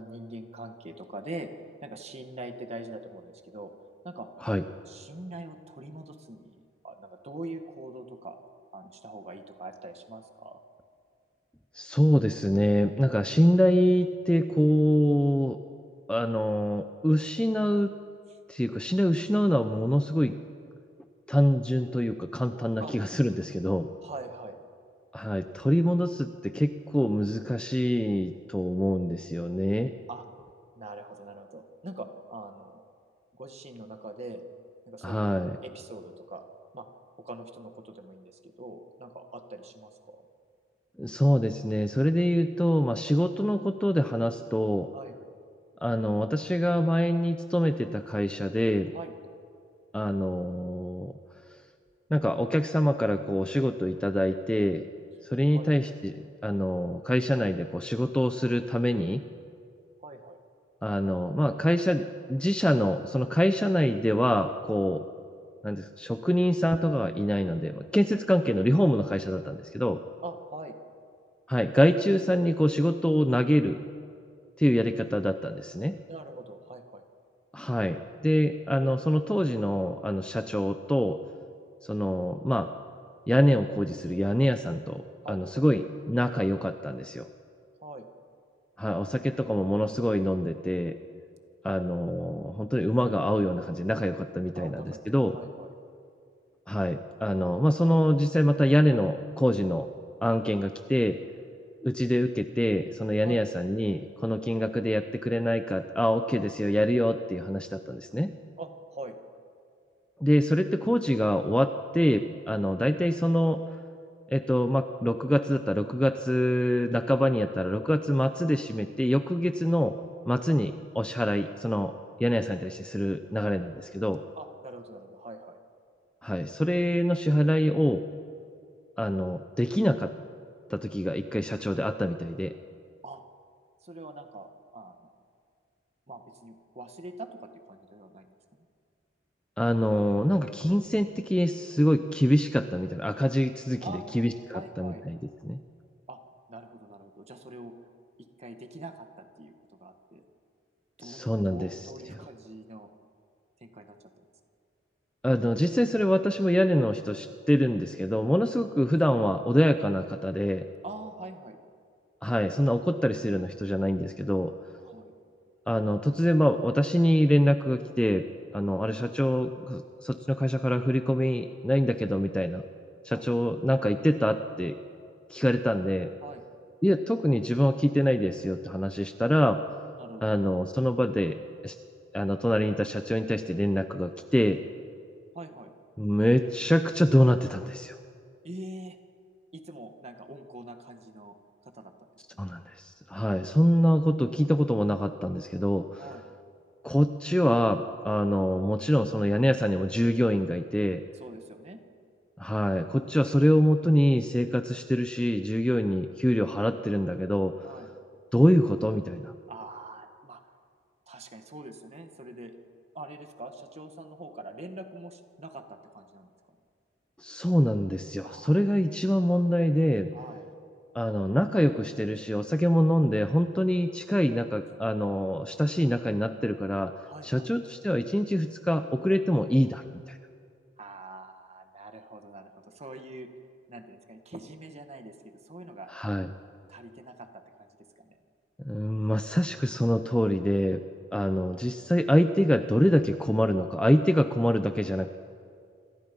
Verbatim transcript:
人間関係とかで、なんか信頼って大事だと思うんですけど、なんかはい。信頼を取り戻すに、あ、なんかどういう行動とか、あの、した方がいいとかあったりしますか？そうですね。なんか信頼ってこう、あの、失うっていうか、信頼を失うのはものすごい単純というか簡単な気あ、がするんですけど、はいはい。はい、取り戻すって結構難しいと思うんですよね。あ、なるほどなるほど。なんか、あの、ご自身の中で、なんかそういうはい。エピソードとか、ま、他の人のことでもいいんですけど、なんかあったりしますか？そうですね。それで言うと、まあ、仕事のことで話すと、はい、あの、私が前に勤めてた会社で、はい、あのなんかお客様からこうお仕事いただいて、それにはい、対して、あの、会社内でこう仕事をするために、はいはい。あの、まあ、会社自社のその会社内では、こう、なんですか、職人さんとかがいないので、ま、建設関係のリフォームの会社だったんですけど、あ、はい。はい、外注さんにこう仕事を投げるっていうやり方だったんですね。なるほど、はいはい。はい。で、あの、その当時のあの社長と、その、まあ、屋根を工事する屋根屋さんと、あの、すごい仲良かったんですよ。はい。はい、お酒とかもものすごい飲んでて、あの、ほんとに馬が合うような感じで仲良かったみたいあ、なんですけど、はいはい。はい。あの、ま、その実際また屋根の工事の案件が来て、うちで受けて、その屋根はい。屋さんにこの金額でやってくれないかって、あ、オッケーですよ、やるよっていう話だったんですね。あ、はい。で、それって工事が終わって、あの、だいたいそのえっと、ま、ろくがつだったらろくがつ半ばにやったらろくがつ末で締めて、翌月の末にお支払い、その屋根屋さんに対してする流れなんですけど、あ、なるほどなるほど。はいはい。はい、それの支払いを、あの、できなかった時がいっかい社長であったみたいで、あ、それはなんか、あの、まあ、別に忘れたとかっていう感じではないんですかね？あの、なんか金銭的にすごい厳しかったみたいな、赤字続きで厳ああ、しかっはいはい。たみたいですね。あ、なるほどなるほど。じゃ、それを一回できなかったっていうことがあって、どうそうなんでどうどういうすよ。感じの展開になっちゃったんですか？あの、実際それ私も屋根の人知ってるんですけど、ものすごく普段は穏やかな方で、ああ、はいはい。はい、そんな怒ったりするような人じゃないんですけど、はい。あの、突然、ま、私に連絡が来て、あの、あれ社長、がそっちの会社から振り込みないんだけどみたいな、社あ、長なんか言ってたって聞かれたんで、はい。いや、特に自分は聞いてないですよって話したら、なるほど。あの、その場で、しあの、隣にいた社長に対して連絡が来て、はいはい。めちゃくちゃ怒鳴ってたんですよ。ええ！いつもなんか温厚な感じの方だったんですか？そうなんです。はい、そんなこと聞いたこともなかったんですけど、はい。こっちは、あの、もちろんその屋根屋さんにも従業員がいて、そうですよね。はい、こっちはそれをもとに生活してるし、従業員に給料払ってるんだけど、はい。どういうこと？みたいな。ああ、まあ、確かにそうですよね。それで、あれですか、社長さんの方から連絡もしなかったって感じなんですかね？そうなんですよ。それがあ一番問題で、あ、はい。あの、仲良くしてるし、お酒も飲んで、ほんとに近い仲あの、親しい仲になってるから、社はいはい。長としてはいちにちふつか遅れてもいいだろみたいな。ああ、なるほどなるほど。そういう、なんていうんですかね、けじめじゃないですけど、そういうのがはい。足りてなかったって感じですかね？うーん、まさしくその通りで、あの、実際相手がどれだけ困るのか、相手が困るだけじゃなく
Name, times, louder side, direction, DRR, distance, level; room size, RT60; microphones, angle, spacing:
voice 1, 0.0-1.5 1.8-3.7 4.0-4.3 4.9-6.6 6.8-8.4 8.7-10.6 22.8-23.0 24.0-24.6 30.1-30.3 30.8-32.8 33.3-34.4 34.9-35.3 35.6-36.4 36.7-36.9 37.2-40.2 44.9-45.2 48.9-49.1 55.5-55.7 60.0-60.4 70.2-70.8 76.1-77.0 85.2-85.6 87.8-88.1 91.6-91.8 94.6-95.7 103.2-103.4 108.6-109.2 124.4-125.6 133.0-133.2 133.8-135.1 136.1-137.4 137.7-138.3 143.8-144.2 144.5-145.0 146.1-146.2 146.5-147.7 148.2-149.5 149.8-150.3 151.0-152.9 153.6-154.0 160.8-161.6 164.8-165.1 173.1-173.2 176.2-176.4 180.0-180.2 185.3-185.7 188.4-189.0 189.5-191.4 191.7-191.9 192.3-192.5 196.0-196.2 201.1-201.8 207.6-207.9 209.5-210.4 211.1-212.6 212.9-216.3 218.2-218.6 220.1-220.5 227.1-227.5 230.8-233.3 233.7-235.1 235.4-235.9 236.7-237.7 238.0-238.2, right 2 dB, 35° right, 6 dB, 1.8 m, -43 dB
voice 2, 11.7-15.6 16.1-17.9 18.5-20.3 21.3-23.9 25.1-29.9 35.0-35.5 41.0-44.9 45.8-48.9 49.9-51.1 52.1-54.8 55.3-56.1 56.4-59.2 60.8-65.0 65.6-70.0 71.5-73.8 74.6-76.0 77.5-81.2 81.9-82.7 83.3-87.2 88.8-91.0 91.6-95.3 96.7-99.9 100.2-101.2 101.8-108.3 110.2-113.6 114.3-119.9 120.3-121.9 122.2-124.2 126.2-128.0 129.0-130.1 130.7-132.5 139.6-143.9 144.1-145.2 145.4-145.6 151.0-151.7 155.2-160.7 162.2-164.5 165.7-168.2 168.5-172.6 173.0-174.8 175.3-176.1 176.8-179.6 180.2-181.4 181.6-181.7 182.1-184.6 186.0-187.9 192.4-196.0 196.8-201.0 202.4-207.5 208.3-209.3 217.2-220.1 220.9-226.9 227.2-230.2 235.9-236.3 238.6-240.8 241.1-245.1, equal, 5° left, 7 dB, 0.7 m, -25 dB
27.5 x 27.5 x 5.5 m, 2.2 s
head